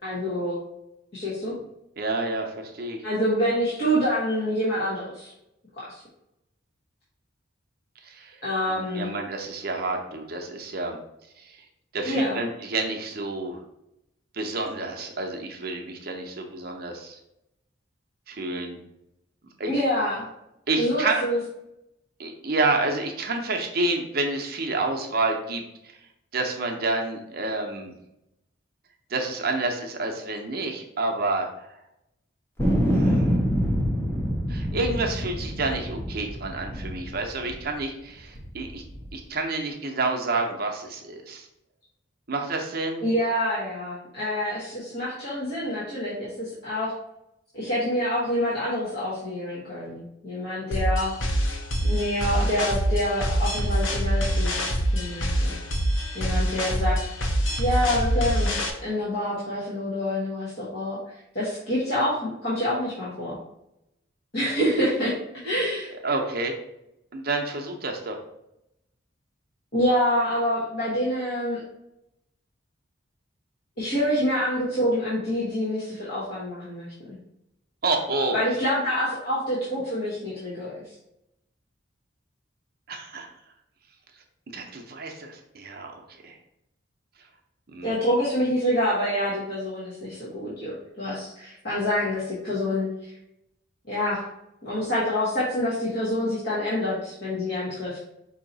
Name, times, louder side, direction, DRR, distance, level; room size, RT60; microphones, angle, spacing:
voice 1, 0.0-0.6 1.1-1.5 3.0-5.3 5.9-6.0 8.4-9.1 12.0-12.4 19.7-20.3 20.8-21.4 43.0-46.9 47.5-51.2 51.8-54.6 54.9-55.6 56.1-56.9 57.6-63.4 64.3-65.1 65.4-65.9 69.7-71.6 73.8-77.2 78.3-80.9 87.8-92.9 93.9-94.3 94.6-98.0, equal, 50° left, -8 dB, 1.2 m, -27 dB
voice 2, 2.0-3.0 8.0-8.4 8.7-11.0 11.4-11.6 11.9-13.6 14.3-17.2 18.3-18.8 19.6-19.7 20.7-21.2 22.2-26.0 26.3-27.9 29.1-31.5 32.9-33.3 34.5-38.8 39.1-41.5 42.3-43.0 66.0-66.5 67.1-68.2 77.8-78.4 82.9-83.3 84.5-86.4 87.7-87.9, right 3 dB, 50° right, 2 dB, 0.6 m, -29 dB
sound 1, 32.6-37.8 38.4-39.1, equal, 10° left, 0.7 m, -26 dB
sound 2, 50.7-58.7, equal, 85° left, 0.8 m, -25 dB
4.7 x 2.8 x 3.9 m, 0.84 s
head